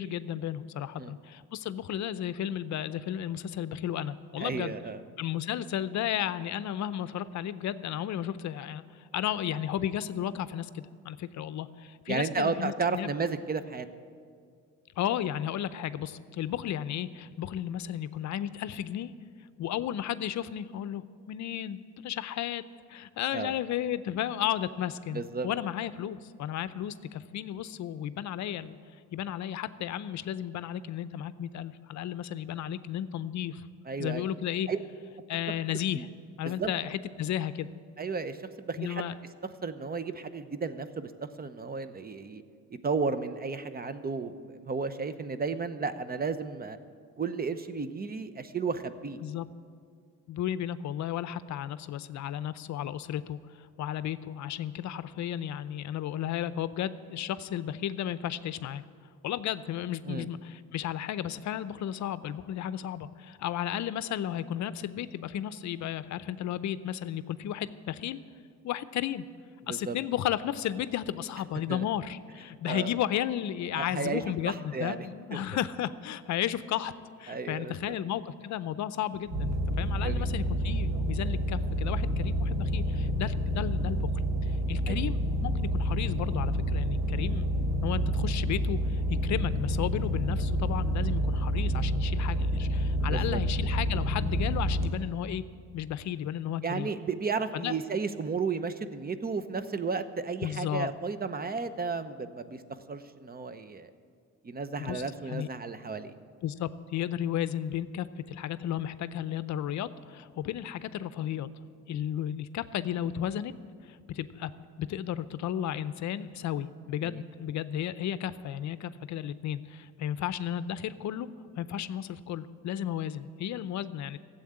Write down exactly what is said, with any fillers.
جدًا بينهم صراحةً. إمم. بُص البُخل ده زي فيلم الب زي فيلم المسلسل البخيل وأنا، والله أيوه، بجد. آه. المسلسل ده يعني أنا مهما اتفرّجت عليه بجد أنا عمري ما شُفت يع أنا يعني هو بيجسّد الواقع في ناس كده على فكرة والله، في يعني ناس أنت كده آه، ت تحس إن تعرف هي نماذج كده في حياتك. آه، يعني هاقول لك حاجة بُص، البُخل يعني إيه، البُخل اللي مثلًا يكون معاه مِيّة ألف جنيه وأول ما حد يشوفني أقول له: "منين؟ ده أنا شحّات، أنا مش آه. عارف إيه." أنت فاهم، أقعد أتمسكن بالضبط. وأنا معايا فلوس، وأنا معايا فلوس تكفّيني بُص ويبان عليَّ ال يبان عليَّ حتى يا عم مش لازم يبان عليك إن أنت معاك مِيّة ألف على الأقل مثلًا يبان عليك إن أنت نضيف، زي ما أيوه، أيوه. بيقولوا كده إيه، أيوه آآ نزيه، عارف أنت بالضبط. حتّة نزاهة كده. أيوه، الشخص البخيل حتى إنّما بيستخسر إن هو يجيب حاجة جديدة لنَفْسه، بيستخسر إن هو ين ي ي يطوّر من أي حاجة عنده، م هو شايف إن دايمًا لأ، أنا لازم كل قرش بييجي لي أشيله وأخبّيه. بالضبط. بيني وبينك والله ولا حتى على نَفْسه بس، ده على نَفْسه وعلى أسرته وعلى بيته، عشان كده حرفيًا يعني أنا باقولها لك أهو بجد، الشخص البخيل ده ما ينفعش تعيش معاه، والله بجد م مش مش إمم. م مش على حاجة، بس فعلًا البُخل ده صعب، البُخل دي حاجة صعبة، أو على الأقل مثلًا لو هيكون في نَفْس البيت يبقى في نَص يبقى عارف أنت اللي هو بيت مثلًا يكون فيه واحد بخيل وواحد كريم، أصل بالضبط. اتنين بُخلا في نَفْس البيت دي هتبقى صعبة، دي دمار، ده آه. هيجيبوا عيال ه هيعيشوا يعذّبوهم في بجد قَحْط فاهم، يعني. هيعيشوا في قَحْط، أيوه فيعني تخيّل بالضبط. الموقف كده الموضوع صعب جدًا، أنت فاهم، على الأقل مثلًا يكون في ميزان للكَف كده، واحد كريم وواحد بخيل، ده ال ده ال ده البُخل. أيوه. الكريم ممكن يكون حريص برضه على فكرة، يعني الكريم هو أنت تخُش بيته يكرمك، بس هو بينه وبين نَفْسه طبعًا لازم يكون حريص عشان يشيل حاجة القرش، على الأقل بالضبط. هيشيل حاجة لو حد جه له عشان يبان إن هو إيه، مش بخيل، يبان إن هو كريم، يعني ب بيعرف فده يسيّس أموره ويمشّي دنيته، وفي نَفْس الوقت أي حاجة بالضبط. فايضة معاه ده ب ما بيستخسرش إن هو ي ينزّه على بُص، نَفْسه وينزّه يعني على اللي حواليه. بالضبط، يقدر يوازن بين كَفّة الحاجات اللي هو محتاجها اللي هي الضروريات، وبين الحاجات الرفاهيات، ال الكَفّة دي لو اتوزنت بتبقى بتقدر تطلّع إنسان سَوِي، بجد، إمم. بجد هي هي كَفّة، يعني هي كَفّة كده الاتنين، ما ينفعش إن أنا أدّخر كلّه، ما ينفعش إن أنا أصرف كلّه، لازم أوازن، هي الموازنة يعني.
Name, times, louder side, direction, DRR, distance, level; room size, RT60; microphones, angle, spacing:
voice 1, 0.0-4.7 5.2-13.2 15.0-19.1 19.6-22.6 22.9-28.8 29.1-33.7 34.0-34.7 35.3-36.1 36.4-37.7 38.8-39.1 49.2-49.5 50.3-58.8 59.2-68.2 68.6-69.2 69.7-76.9 77.2-84.0 84.4-87.5 87.8-95.4 95.7-96.9 97.5-97.7 100.4-100.9 104.8-105.5 106.4-111.5 111.9-113.5 113.8-114.5 114.8-121.3 121.6-124.2, left 11 dB, 70° left, 15 dB, 0.6 m, -33 dB
voice 2, 4.4-5.0 12.1-13.9 23.3-23.5 25.1-25.5 33.9-34.2 34.7-34.8 35.9-36.0 36.6-36.7 38.0-39.0 39.6-41.1 41.4-42.4 42.8-46.8 47.2-49.2 60.1-60.3 69.6-70.0 71.7-71.8 72.6-72.9 73.7-75.0 75.3-75.4 77.3-77.9 80.0-80.3 84.9-85.0 93.1-93.4 96.6-102.6 102.9-103.9 104.4-106.1 117.0-117.2, right 4 dB, 30° right, 12 dB, 0.8 m, -33 dB
sound 1, 79.3-94.9, equal, 60° right, 1.3 m, -29 dB
14.0 x 7.9 x 8.7 m, 2.1 s
cardioid pair, 90°, 30 cm